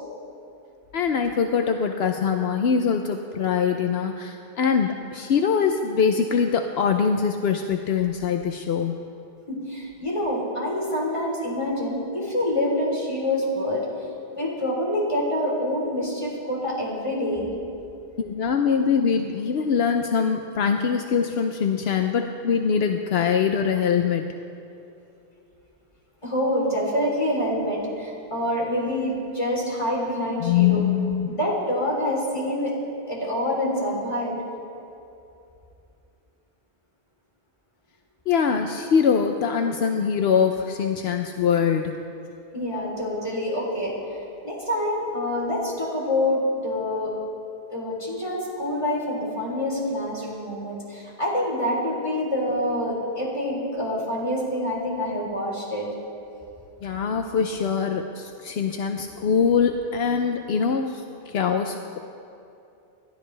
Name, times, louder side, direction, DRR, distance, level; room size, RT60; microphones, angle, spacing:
voice 1, 0.9-9.0 18.2-24.3 30.4-31.4 38.3-42.0 56.8-62.0, left 6 dB, 75° left, 5 dB, 0.9 m, -23 dB
voice 2, 9.5-13.9 14.3-17.5 26.2-30.8 31.3-32.7 33.1-34.4 42.5-44.0 44.4-47.1 47.7-55.9, left 1 dB, 30° left, -4 dB, 3.7 m, -26 dB
28.5 x 12.0 x 3.3 m, 2.7 s
omnidirectional pair, 1.1 m